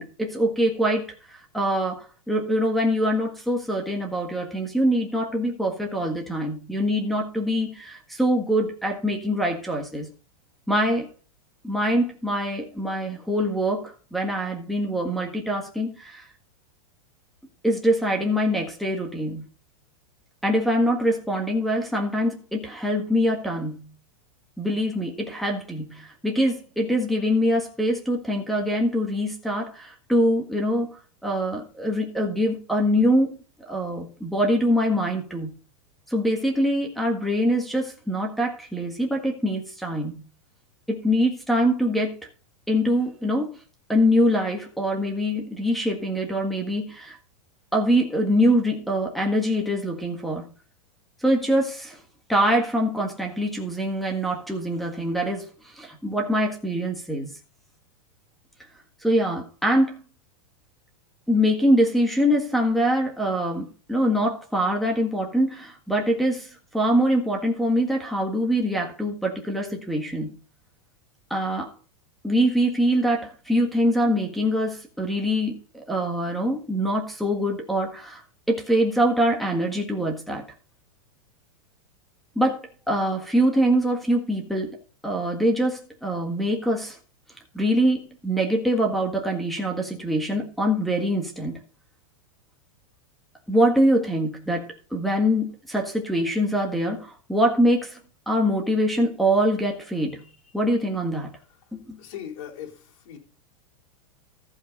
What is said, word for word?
It's okay, quite, uh, you you know, when you are not so certain about your things, you need not to be perfect all the time. You need not to be so good at making right choices. My mind, my my whole work, when I had been wo- multitasking, is deciding my next day routine. And if I'm not responding well, sometimes it helped me a ton. Believe me, it helped me, because it is giving me a space to think again, to restart, to, you know, uh, re- uh, give a new uh, body to my mind too. So basically, our brain is just not that lazy, but it needs time. It needs time to get into, you know, a new life, or maybe reshaping it, or maybe a, we, a new re, uh, energy it is looking for. So it's just tired from constantly choosing and not choosing the thing. That is what my experience says. So yeah, and making decision is somewhere, um, no, not far that important, but it is far more important for me that how do we react to particular situation. Uh, we we feel that few things are making us really, uh, you know, not so good, or it fades out our energy towards that. But uh, few things or few people, uh, they just uh, make us really negative about the condition or the situation on very instant. What do you think that when such situations are there, what makes our motivation all get fade? What do you think on that? See, uh, if we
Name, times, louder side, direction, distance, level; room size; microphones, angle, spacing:
voice 1, 0.0-10.1 10.7-11.1 11.6-16.3 17.6-19.4 20.4-23.8 24.6-33.3 33.7-35.5 36.1-40.2 40.9-42.2 42.7-43.5 43.9-47.2 47.7-50.5 51.2-52.0 52.3-57.3 59.0-60.0 61.3-70.3 71.3-71.7 72.2-78.2 78.5-80.4 82.4-84.8 85.0-87.0 87.5-91.6 93.5-98.0 98.3-100.2 100.5-101.3 101.9-102.0, equal, ahead, 1.6 m, -24 dB
voice 2, 102.0-102.8 103.1-103.2, left 9 dB, 55° left, 3.9 m, -38 dB
14.0 x 5.6 x 5.3 m
supercardioid pair, 160°, 18 cm